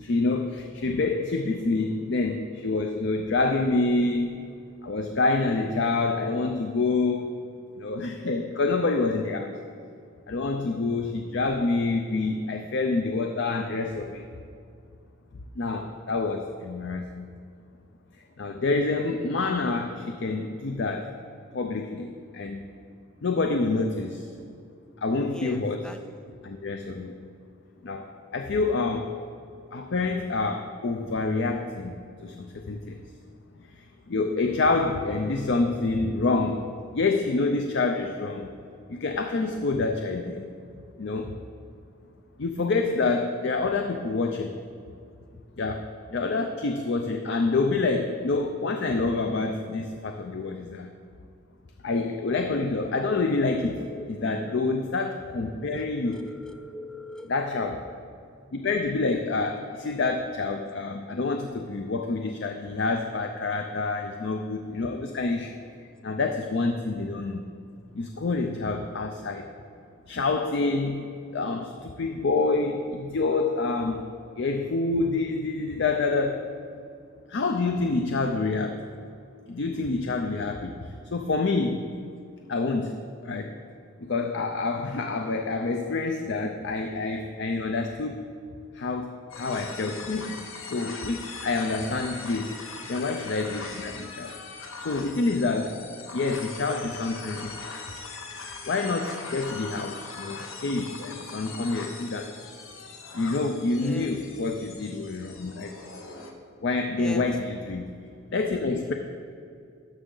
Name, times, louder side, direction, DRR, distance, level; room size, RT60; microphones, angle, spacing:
voice 1, 0.0-4.4 4.8-7.4 7.8-9.6 10.3-14.3 15.6-17.3 18.4-21.1 21.5-22.7 23.2-24.3 25.0-25.9 26.4-27.2 27.8-29.1 29.7-31.9 32.2-33.0 34.1-36.7 36.9-38.5 38.9-40.4 41.0-41.4 42.4-44.5 45.6-50.9 51.8-56.3 57.3-57.8 58.5-65.6 66.0-67.4 67.9-69.5 70.1-71.0 71.3-74.0 74.4-76.4 77.3-78.7 79.5-81.9 82.5-83.0 83.2-83.5 84.0-88.3 88.7-90.4 90.7-92.6 92.9-94.3 94.8-95.8 96.1-97.6 98.6-102.3 103.1-105.7 106.6-107.8 108.3-108.9, left 3 dB, 60° left, 5 dB, 0.5 m, -27 dB
voice 2, 25.3-26.0 53.1-53.5 53.8-54.6 55.7-57.3 103.8-104.1 107.0-107.2, left 1 dB, 5° left, 7 dB, 0.4 m, -41 dB
sound 1, 89.3-106.3, left 4 dB, 85° left, 1.0 m, -41 dB
13.0 x 6.0 x 3.8 m, 2.4 s
head